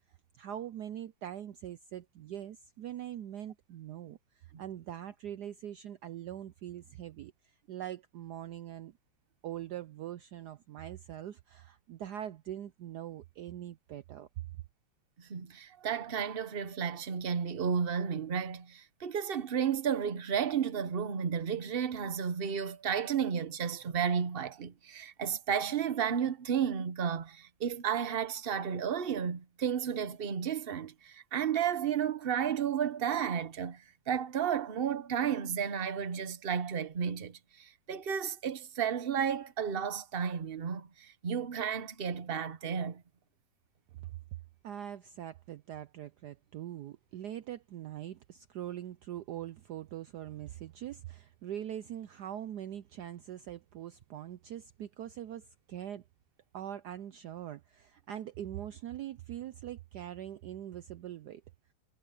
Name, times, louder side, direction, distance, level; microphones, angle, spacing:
voice 1, 0.3-8.9 9.4-14.3 44.6-56.0 56.5-61.4, right 11 dB, 75° right, 0.9 m, -42 dB
voice 2, 15.2-43.0, right 7 dB, 55° right, 0.6 m, -33 dB
omnidirectional pair, 2.3 m